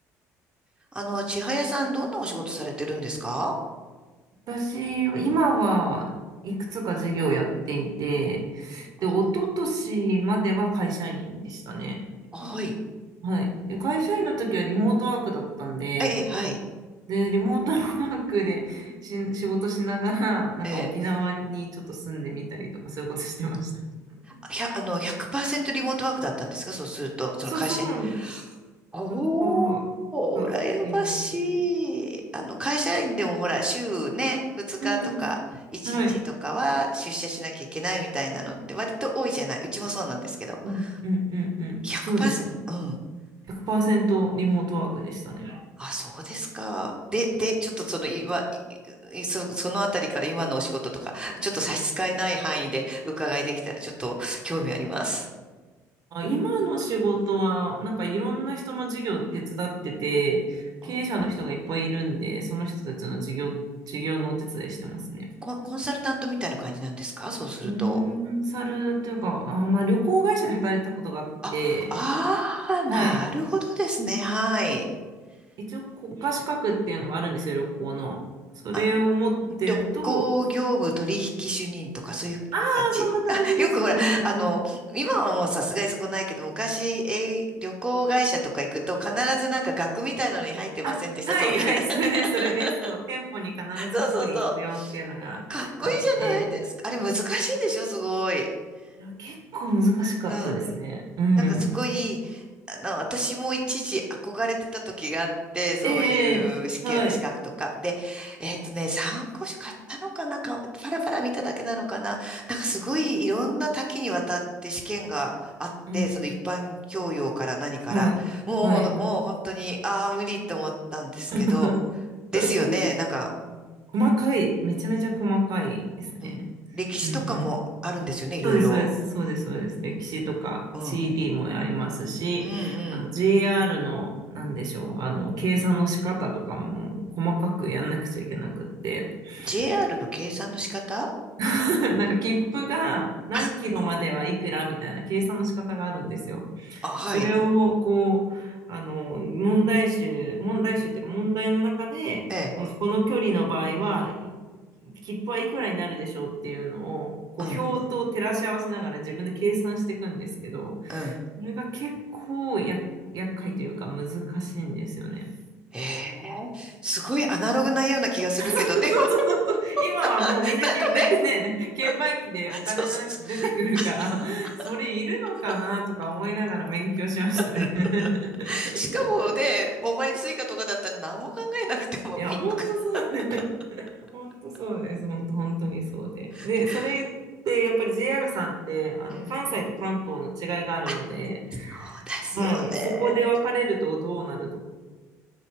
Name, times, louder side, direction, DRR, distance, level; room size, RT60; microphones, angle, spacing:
voice 1, 0.9-3.5 12.3-12.7 16.0-16.6 20.6-20.9 24.4-28.5 28.9-41.0 41.8-43.0 45.8-48.4 49.0-55.3 60.8-61.0 65.4-68.0 71.4-74.8 78.7-78.8 79.4-79.8 80.0-82.4 82.9-91.8 92.4-92.9 93.7-95.0 95.5-98.5 100.3-100.6 101.7-105.3 105.5-107.3 107.6-121.7 122.3-123.3 126.2-126.4 126.7-128.8 130.7-131.0 132.4-133.1 139.5-141.1 143.3-143.5 146.8-147.3 152.3-152.5 157.4-157.6 160.9-161.2 165.7-169.1 170.2-171.1 171.8-171.9 172.5-173.5 173.7-174.1 174.6-174.7 175.4-175.5 177.4-177.7 178.0-178.1 178.4-182.7 186.3-186.9 189.1-189.4 190.9-191.0 191.5-193.2, right 1 dB, 10° right, 0 dB, 0.8 m, -29 dB
voice 2, 4.5-6.1 6.4-12.0 13.2-16.1 17.1-23.7 27.5-28.1 29.4-29.8 30.3-30.5 30.8-31.2 34.8-35.2 35.8-36.2 40.6-42.5 43.5-45.6 56.1-63.5 63.9-65.2 67.6-71.9 72.9-73.2 75.7-75.8 76.2-78.2 78.6-80.3 82.5-84.5 90.8-90.9 91.3-96.4 99.0-101.7 105.8-106.4 106.8-107.2 115.9-116.1 117.9-118.2 118.6-118.9 121.3-121.7 122.3-122.8 123.5-123.6 123.9-126.5 127.0-127.5 128.4-139.6 141.4-146.8 147.1-152.2 152.6-154.3 154.8-162.8 163.0-165.3 168.4-170.8 171.1-178.5 179.2-179.3 182.2-183.4 184.1-187.1 187.4-192.1 192.3-194.6, right 2 dB, 50° right, 2 dB, 0.8 m, -27 dB
6.4 x 2.3 x 3.3 m, 1.3 s
hypercardioid pair, 55°, 8 cm